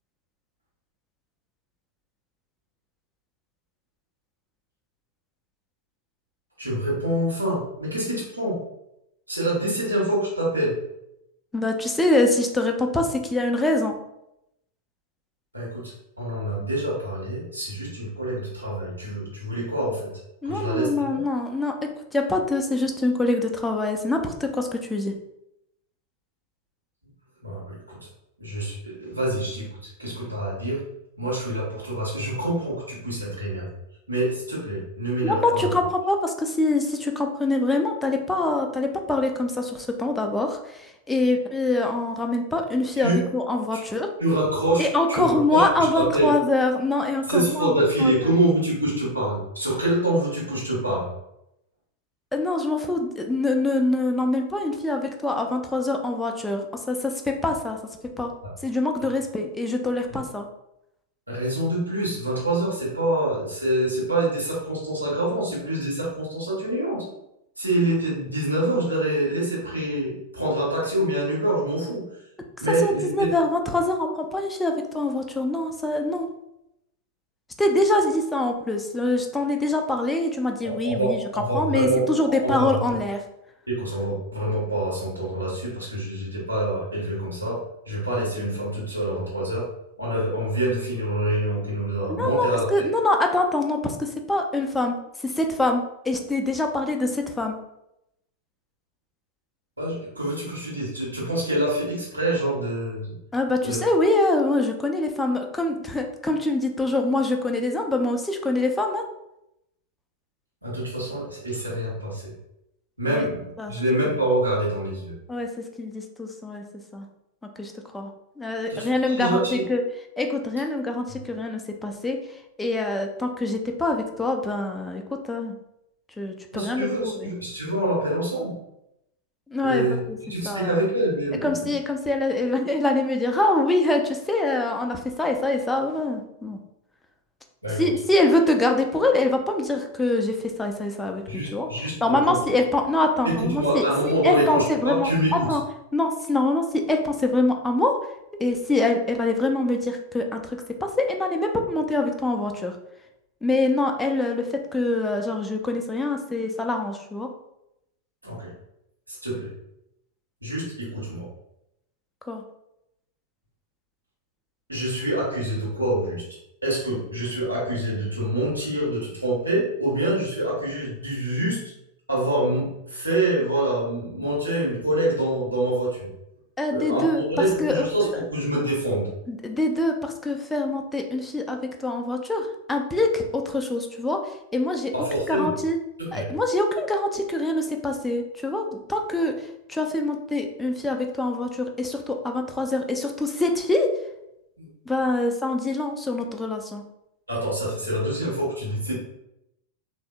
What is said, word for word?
Tu me réponds enfin. Mais qu'est-ce qui te prend? C'est la dix-septième fois que je t'appelle. Bah, tu sais, si je te réponds pas, c'est qu'il y a une raison. Bah écoute, on en a déjà parlé, c'est juste une collègue de travail. Tu, veux- tu voulais quoi en fait? Que Non, je la non, laisse non, tranquille? non, non, écoute, y a pas de, c'est juste une collègue de travail, c'est n'importe quoi ce que tu dis. Bah, bah, écoute, je suis... euh, vas-y, je t'écoute. Qu'est-ce que tu as à dire? Moi, je suis là pour te rassurer. Je comprends que tu puisses être énervé. Mais s'il te plaît, ne Non, m'énerve non, pas tu maintenant. comprends pas parce que si, si tu comprenais vraiment, t'allais pas, t'allais pas parler comme ça sur ce ton d'abord. Et puis, on ramène pas une fille avec Tu, nous en voiture. tu Et raccroches, tu encore veux moins pas que à je t'appelle vingt-trois heures. Non, et encore seize moins à fois vingt-trois d'affilée. heures. Comment veux-tu que je te parle? Sur quel temps veux-tu que je te parle? Euh, Non, je m'en fous. Ne, ne, ne- n'emmène pas une fille avec toi à vingt-trois heures en voiture. Ça, ça se fait pas, ça, ça se fait pas. C'est du manque de respect et je tolère pas ça. Raison de plus, vingt-trois heures, c'est pas, c'est, c'est pas des circonstances aggravantes, c'est plus des circonstances atténuantes. S'il était dix-neuf heures, je l'aurais laissé pris, prendre un taxi ou bien un Uber, je m'en fous. Que ça soit Mais, dix-neuf mais heures, vingt-trois heures, on prend pas une fille avec toi en voiture. Non, ça, non. Je t'ai déjà dit ça en plus. Euh, Je t'en ai déjà parlé et tu m'as dit oui, on va, oui, je on va comprends, mais c'est vraiment, toujours des on paroles va, en l'air. écoute, on va vraiment pas s'entendre là-dessus parce que je n'étais pas élevé comme ça. Je vais pas laisser une femme toute seule à vingt-trois heures. On avait, on vient de finir une réunion qui nous a Non, non, monté à parce la que, tête. non, non, attends, attends, non, parce que c'est pas une femme, c'est cette femme. Et je t'ai déjà parlé de cette femme. Ah, je- Que veux-tu que je te dise? Tu, tu penses qu'elle a fait exprès, genre de, Ah, bah, tu sais, de, oui, euh, moi, je connais les femmes. Comme, comme tu me dis toujours, moi, je connais les hommes, bah, moi aussi, je connais les femmes, hein. de toute façon, il s'est rien passé. Ouais, Même, c'est ça, je c'est l'ai ça. même pas regardé dans les yeux. Ouais, c'est ce qu'ils disent tous, ouais, c'est ça. Ok, je te crois. Euh, Je suis rien ne me trop garantit gentil. que... Écoute, rien ne me garantit que rien ne s'est passé. Et euh, tant que j'étais pas avec toi, ben, écoute, hein, tu, tu peux Si rien tu me veux, si tu prouver. si tu veux, on l'appelle ensemble. Ouais, Et vas-y, tu c'est t'expliques ça. avec elle. Mais Et comme si, comme si elle, elle, elle allait me dire, ah oui, euh, tu sais, euh, on a fait ça et ça et ça. Ouais, non. bah, Si, écoute, si elle veut te garder pour elle, elle va pas me dire que j'ai fait ça et ça et ça avec lui, tu juste, vois. juste Normalement, si écoute, elle pense... Non, attends, normalement, écoute-moi si, un si moment elle donné quand je pensait parle, tu vraiment... Attends, m'écoutes. non, si normalement, si elle pensait vraiment à moi, et si elle, elle allait vraiment me dire qu'un truc s'est passé, elle n'allait même pas monter avec toi en voiture. Mais non, elle, le fait que, euh, genre, je connaisse rien, c'est, ça l'arrange, tu vois. Ok, s'il te plaît, juste écoute-moi. Quoi? Je suis accusé de quoi au juste? Est-ce que je suis accusé de te mentir, de te tromper, ou bien je suis accusé de juste avoir m- fait, voilà, m- monter une collègue dans, dans ma voiture? Euh, Euh, des À un deux, moment donné, il parce faut que que je sache pour que je me défende. Des deux, parce que faire monter une fille avec toi en voiture implique autre chose, tu vois. Et moi, j'ai Pas aucune forcément, garantie. s'il te euh, plaît. Moi, j'ai aucune garantie que rien ne s'est passé, tu vois. Tant que tu as fait monter une fille avec toi en voiture, et surtout à vingt-trois heures, et surtout cette fille, ben, ça en dit long sur notre relation. Attends, ça, c'est la deuxième fois que tu dis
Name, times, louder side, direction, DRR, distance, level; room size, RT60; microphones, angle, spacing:
voice 1, 6.6-8.6 9.3-10.8 15.5-20.1 20.4-21.1 27.4-28.0 28.4-30.8 31.2-33.7 34.1-35.7 43.0-43.2 43.7-43.8 44.2-46.3 47.2-51.1 61.3-67.0 67.6-72.0 72.6-73.3 80.6-82.0 82.3-82.9 83.7-87.6 87.9-89.7 90.0-92.7 99.8-103.2 103.6-103.8 110.6-112.3 113.0-115.1 118.7-119.6 121.1-121.2 126.5-128.5 129.6-130.0 130.3-131.6 137.6-137.8 141.3-142.3 143.2-145.6 158.2-158.5 159.1-159.5 160.4-161.3 164.7-166.2 166.6-171.6 172.1-176.1 176.7-179.1 184.9-185.6 186.0-186.3 194.6-194.7 197.3-198.9, right 1 dB, 85° right, -5 dB, 1.2 m, -26 dB
voice 2, 11.5-14.0 20.4-25.1 35.2-44.1 44.8-48.4 52.3-57.8 58.2-58.3 58.6-60.5 72.8-76.3 77.6-81.2 81.5-83.2 92.1-97.6 103.3-109.0 113.1-113.3 113.6-113.7 115.3-116.6 116.9-117.1 117.6-119.8 120.2-122.2 122.6-125.0 125.3-125.5 126.2-127.3 129.5-130.2 130.4-130.8 131.4-136.6 137.8-141.2 141.5-141.7 142.0-145.6 145.9-148.0 148.4-152.7 153.4-157.3 162.3-162.4 176.6-177.2 177.6-177.8 179.3-184.9 185.3-185.8 186.1-193.9 194.9-196.8, left 2 dB, 10° left, 3 dB, 0.4 m, -24 dB
3.3 x 2.6 x 2.3 m, 0.83 s
figure-of-eight pair, 90°, 0 cm